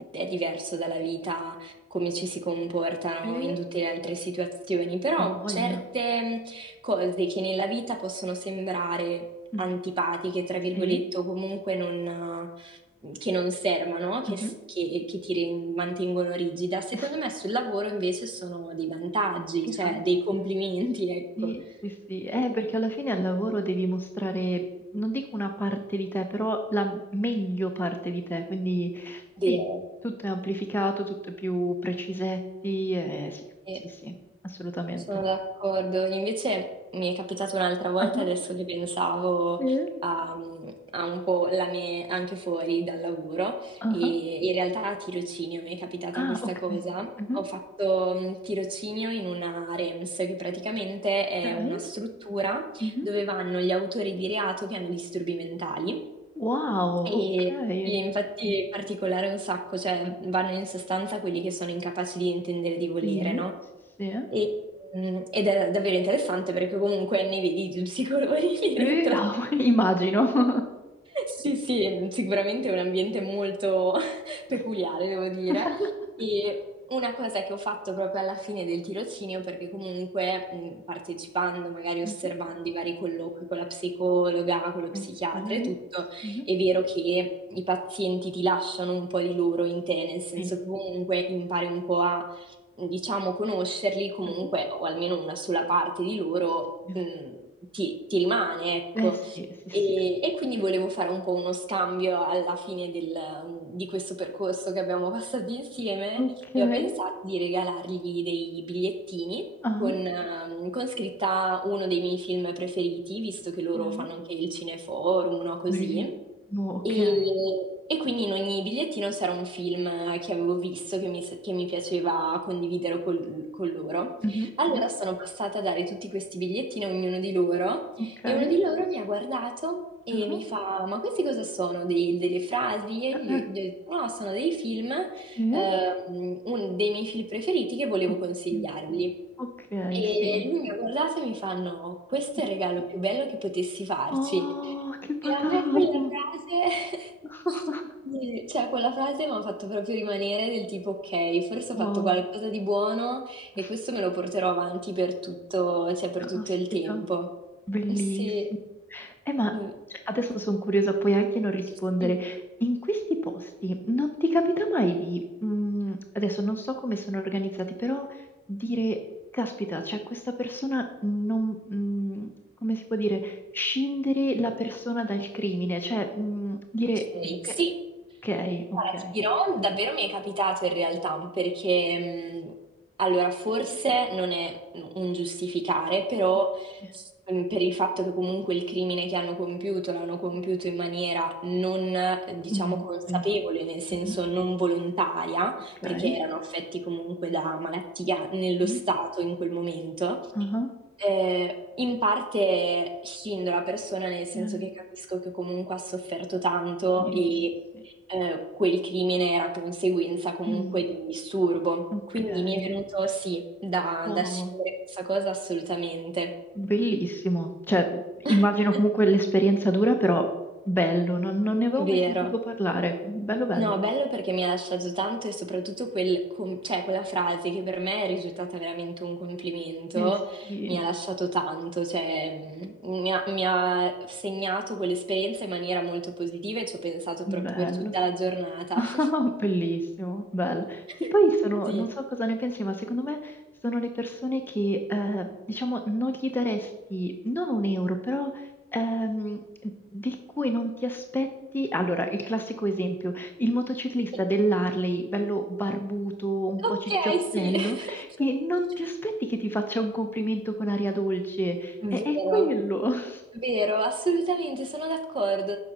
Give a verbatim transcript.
è diverso dalla vita, come ci si comportano in tutte le altre situazioni, Ha però voglia. certe cose che nella vita possono sembrare Mh. "antipatiche", tra Sì. virgolette, o comunque non che non servono, che Mh-mh. s che che ti ren mantengono rigida, secondo me sul lavoro invece sono dei vantaggi, cioè dei Esatto. complimenti, ecco. Sì, sì, sì. Eh, perché alla fine al lavoro devi mostrare, non dico una parte di te, però la meglio parte di te, quindi sì, Vero. tutto è amplificato, tutto è più precisetti e sì, sì, Sì. sì, Sono assolutamente. d'accordo. Invece mi è capitato un'altra volta, Ah-ah. adesso che pensavo Sì. a mhmm, a un po' la me anche fuori dal lavoro, Ah-ah. ehm, in realtà a tirocinio mi è capitata Ah, questa okay. cosa. Ho Mh-mh. fatto, mhmm, tirocinio in una REMS, che praticamente è una Okay. struttura Mh-mh. dove vanno gli autori di reato che hanno disturbi mentali. Wow, E e okay. infatti particolare un sacco, cioè vanno in sostanza quelli che sono incapaci di intendere e di volere, Sì, no, sì. e mhmm, ed è davvero interessante perché comunque ne vedi di tutti i colori lì Sì, dentro. oh, immagino. Sì, sì, mhmm, sicuramente è un ambiente molto peculiare devo dire. E una cosa che ho fatto proprio alla fine del tirocinio, perché comunque, mhmm, partecipando, magari Mh-mh. osservando i vari colloqui con la psicologa, con lo psichiatra e Okay. tutto, Mh-mh. è vero che i pazienti ti lasciano un po' di loro in te, nel senso che Sì. comunque impari un po' a, diciamo, conoscerli, Mh-mh. comunque o almeno una sola parte di loro, Sì. mhmm, ti ti rimane, Eh ecco. sì, sì, sì. E e quindi volevo fare un po' uno scambio alla fine del mhmm, di questo percorso che abbiamo passato insieme e ho Okay. pensato di regalargli dei bigliettini con Ah-ah. mhmm, con scritta uno dei miei film preferiti, visto che loro Okay. fanno anche il cineforum, no, così. Bellissimo, okay. Ehm, e quindi in ogni bigliettino c'era un film che avevo visto, che mi s che mi piaceva condividere col con loro. Mh-mh, Allora mh-mh. sono passata a dare tutti questi bigliettini a ognuno di loro e uno di Okay. loro mi ha guardato e mi Ah-ah. fa: "Ma questi cosa sono? Dei delle frasi?" E gli ho gli ho Eh-eh. detto: "No, sono dei film, Sì. ehm, un dei miei film preferiti che volevo Okay. consigliargli." Okay, E sì. lui mi ha guardato e mi fa: "No, questo è il regalo più bello che potessi farci." Oh, che E a me quella patato! frase sì, cioè quella frase m'ha fatto proprio rimanere del tipo: "Okay, forse ho fatto Wow. qualcosa di buono e questo me lo porterò avanti per tutto cioè per tutto il Caspita, tempo." Sì. bellissi Eh, Mh. ma cioè adesso son curiosa, puoi anche non Sì. rispondere. In questi posti non ti capita mai di mhmm, adesso non so come sono organizzati, però dire: "Caspita, c'è questa persona non" mhmm, come si può dire, scindere la persona dal crimine, cioè, mhmm, dire: Okay, "Okay, sì. okay, Guarda, ti okay." dirò, davvero mi è capitato in realtà, perché, mhmm, allora forse non è u un giustificare, però Sì. s mhmm, per il fatto che comunque il crimine che hanno compiuto, l'hanno compiuto in maniera non, diciamo, Mh, sì. consapevole, nel Mh-mh. senso non volontaria, perché Okay. erano affetti comunque da malattia nello Sì. stato in quel momento, Ah-ah. ehm, in parte scindo la persona, nel senso che Eh. capisco che comunque ha sofferto tanto Sì, sì, e, sì. ehm, quel crimine era conseguenza comunque Mh. di un disturbo. Quindi mi è Okay. venuto sì, da da Wow. scindere questa cosa assolutamente. Bellissimo. Cioè, immagino comunque l'esperienza dura, però bello, non non ne avevo mai sentito Vero. parlare. Bello, No, bello. bello perché mi ha lasciato tanto e soprattutto quel com cioè quella frase che per me è risultata veramente un Eh complimento, mi ha sì. lasciato tanto, cioè, mhmm, mi ha mi ha segnato quell'esperienza in maniera molto positiva e ci ho pensato proprio per Bello. tutta la giornata. Bellissimo, bello. Che poi sono non Sì. so cosa ne pensi, ma secondo me sono le persone che, ehm, diciamo non gli daresti non un euro, però, ehm, di cui non ti aspetti allora, il classico esempio, il motociclista dell'Harley, bello barbuto, un po' Okay, sì. cicciottello, che non ti aspetti che ti faccia un complimento con aria dolce, è è Vero, quello. vero, assolutamente, sono d'accordo.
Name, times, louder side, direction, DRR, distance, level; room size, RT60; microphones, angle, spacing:
voice 1, 0.1-9.2 9.6-21.5 29.4-29.8 33.6-33.8 35.1-36.6 36.9-39.6 40.0-47.1 47.3-47.5 47.8-56.0 57.1-57.5 57.8-63.5 64.3-64.5 64.8-69.2 71.1-75.7 76.2-76.6 76.9-96.7 96.9-97.4 97.7-99.4 99.7-106.2 106.6-109.4 109.8-116.1 116.8-129.8 130.1-139.1 139.9-144.7 145.2-147.1 148.0-157.3 157.9-158.5 159.5-159.7 162.0-162.1 177.1-177.7 178.7-182.5 183.0-200.2 201.0-207.5 207.8-216.3 218.3-218.4 221.8-222.3 223.5-238.9 241.0-241.2 241.7-241.9 254.1-254.2 256.6-258.0 261.8-262.5 263.4-265.6, right 2 dB, 25° right, 6 dB, 0.7 m, -28 dB
voice 2, 3.2-3.6 5.2-5.8 9.5-9.6 10.7-11.0 14.3-14.5 16.9-17.1 19.6-20.0 20.3-20.4 21.4-24.6 24.9-29.6 30.0-33.4 33.8-34.1 34.4-35.0 38.0-38.3 39.6-39.9 43.8-44.1 46.1-46.8 47.2-47.4 51.4-51.8 52.8-53.1 56.4-57.2 57.5-58.0 63.0-63.4 64.0-64.3 68.8-70.6 75.5-75.9 82.0-82.3 84.9-85.0 85.3-85.7 86.2-86.4 90.4-90.5 96.9-97.0 98.9-99.8 106.2-106.9 109.6-110.0 113.7-114.1 115.7-116.1 116.5-117.2 124.2-124.8 128.2-128.5 130.1-130.4 133.3-133.4 135.4-135.7 138.5-138.7 139.4-140.4 144.1-146.1 147.2-147.8 151.8-152.1 153.6-153.7 156.2-156.4 156.9-157.1 157.7-158.3 158.9-159.5 159.9-162.3 162.6-169.0 169.3-172.3 172.6-177.0 177.4-177.5 178.2-178.6 178.9-179.1 192.5-193.2 194.0-194.2 195.8-196.1 198.6-198.8 200.4-200.7 204.3-204.7 207.0-207.2 210.5-210.8 211.9-212.0 212.3-212.7 214.1-214.5 216.6-218.0 218.3-220.3 220.7-223.8 229.9-230.1 230.5-230.8 237.3-237.9 238.8-240.8 241.1-241.9 242.2-243.4 243.6-251.3 251.5-263.2, equal, 10° left, 5 dB, 0.6 m, -28 dB
7.8 x 5.3 x 6.1 m, 1.1 s
head